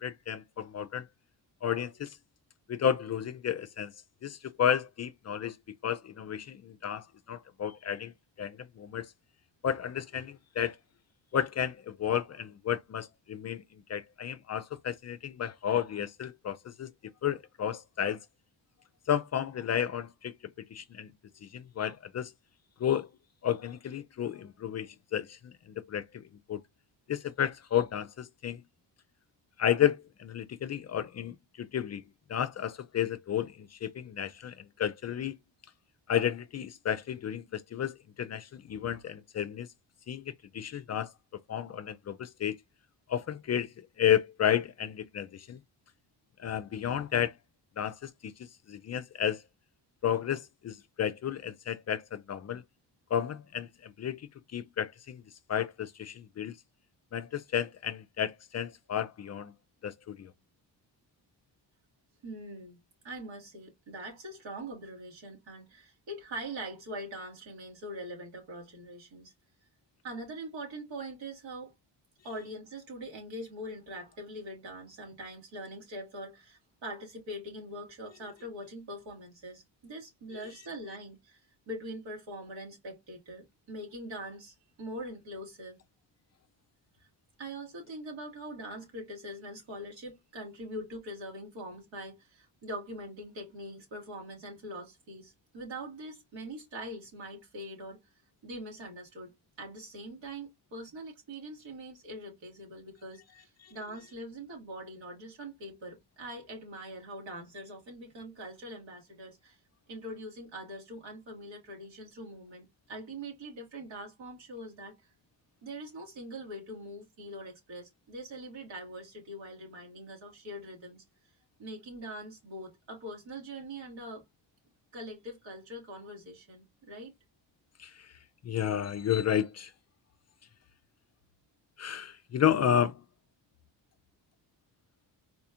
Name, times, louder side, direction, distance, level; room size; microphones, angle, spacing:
voice 1, 0.0-1.0 1.6-2.2 2.7-3.9 4.2-5.6 5.8-8.1 8.4-9.1 9.6-10.8 11.3-13.6 13.9-16.9 17.2-18.2 19.1-20.3 20.7-21.1 21.4-22.3 22.8-23.1 23.4-26.2 26.5-26.6 27.1-28.6 29.6-32.0 32.3-35.4 36.1-39.7 40.1-41.1 41.5-42.6 43.1-45.6 46.4-47.3 47.8-49.4 50.0-52.6 53.1-55.2 55.5-56.6 57.1-59.5 59.8-60.3 103.6-103.7 127.8-128.1 128.4-129.7 131.8-133.0, left 9 dB, 40° left, 0.4 m, -32 dB
voice 2, 62.2-62.8 63.0-69.3 70.0-71.7 72.2-81.4 81.7-85.8 87.0-87.1 87.4-98.0 98.4-109.6 109.9-115.1 115.6-121.0 121.6-124.2 124.9-127.1, right 1 dB, 80° right, 2.5 m, -43 dB
4.2 x 2.3 x 2.8 m
cardioid pair, 90°, 44 cm